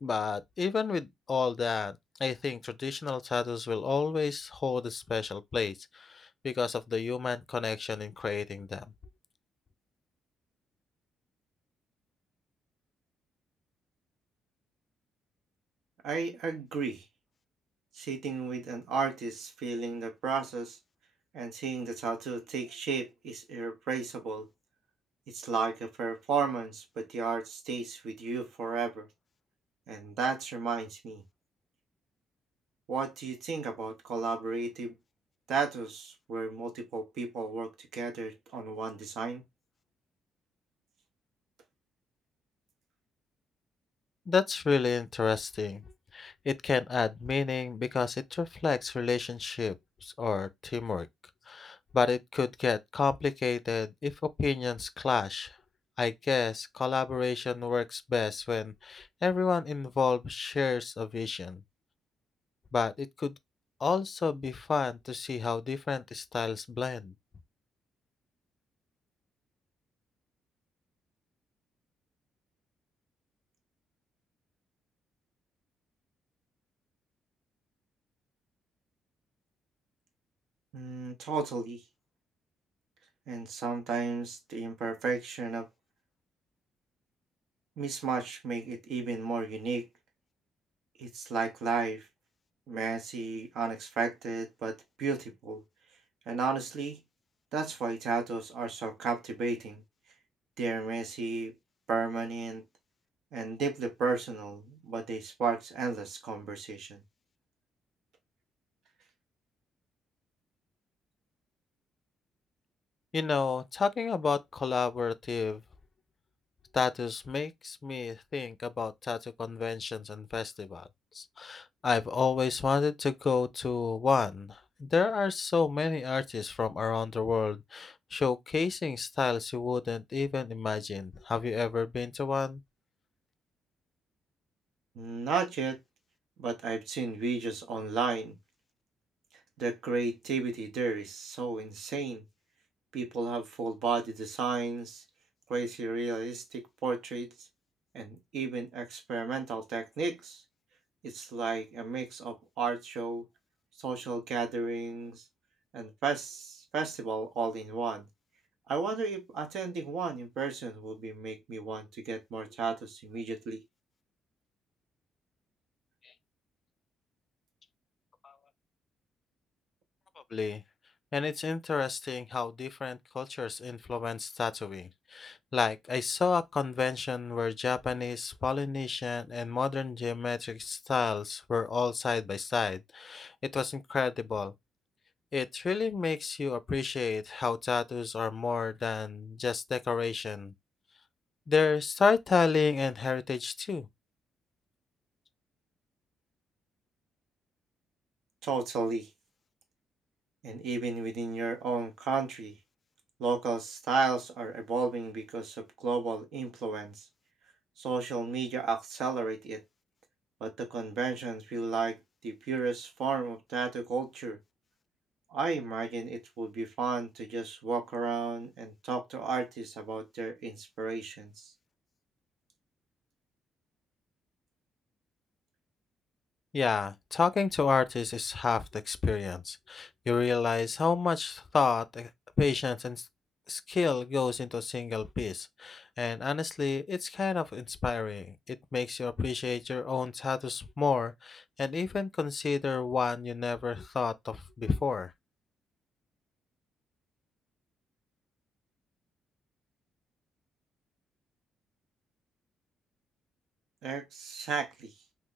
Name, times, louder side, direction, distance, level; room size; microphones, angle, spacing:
voice 1, 0.0-8.9 44.3-45.8 46.1-49.8 50.0-51.1 51.5-55.6 56.0-61.6 62.7-63.3 63.8-67.1 113.1-115.6 116.7-120.9 121.1-132.6 168.2-168.4 170.3-170.6 171.1-184.5 185.3-190.5 191.5-193.9 226.5-232.1 232.4-233.1 233.5-245.1, left 5 dB, 40° left, 0.3 m, -31 dB
voice 2, 16.0-17.0 17.9-20.8 21.3-24.5 25.3-29.1 29.9-31.2 32.9-34.9 35.5-39.4 80.7-81.8 83.3-85.7 87.8-89.9 91.0-92.1 92.7-95.6 96.3-97.0 97.5-99.8 100.6-101.6 101.9-102.6 103.3-107.0 135.0-135.8 136.4-138.3 139.6-142.2 142.9-145.0 145.5-147.3 147.9-150.4 151.0-153.3 153.8-155.2 155.7-158.0 158.7-163.6 198.4-199.1 200.4-202.6 203.2-207.1 207.8-209.6 210.4-212.0 212.2-214.4 215.3-221.5 253.8-254.9, right 4 dB, 75° right, 0.7 m, -33 dB
2.8 x 2.0 x 3.7 m
cardioid pair, 90°, 0 cm